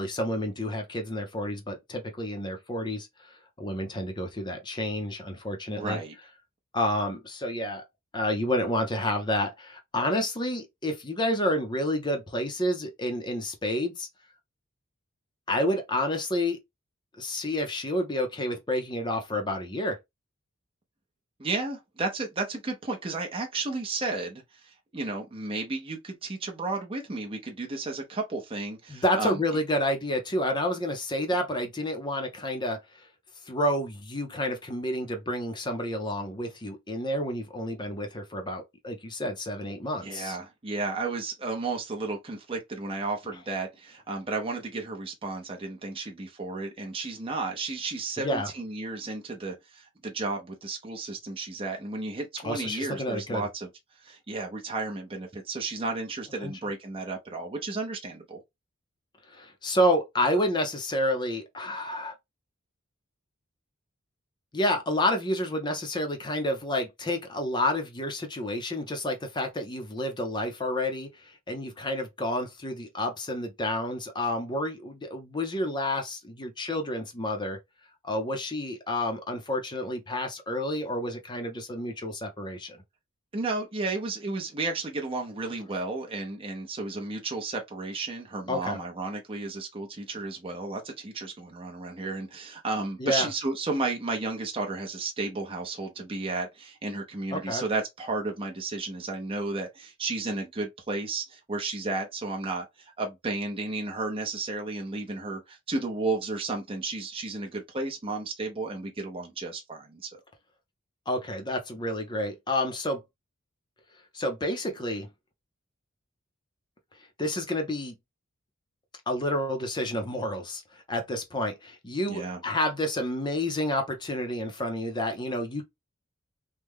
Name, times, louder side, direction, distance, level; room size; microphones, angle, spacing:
voice 1, 0.0-6.0 6.7-7.8 8.1-14.1 15.5-16.6 17.2-20.0 28.9-33.1 33.5-40.4 43.3-43.4 48.2-48.5 52.4-53.5 56.4-56.5 59.3-62.2 64.5-77.6 78.0-82.8 88.5-88.8 93.0-93.3 97.3-97.6 111.1-113.0 114.1-115.1 117.2-117.9 119.1-125.6, left 1 dB, 20° left, 0.6 m, -29 dB
voice 2, 5.7-6.1 21.4-24.4 24.9-29.4 40.0-53.7 54.0-58.4 83.3-110.1 122.1-122.4, right 3 dB, 25° right, 0.7 m, -33 dB
3.2 x 2.2 x 3.5 m
head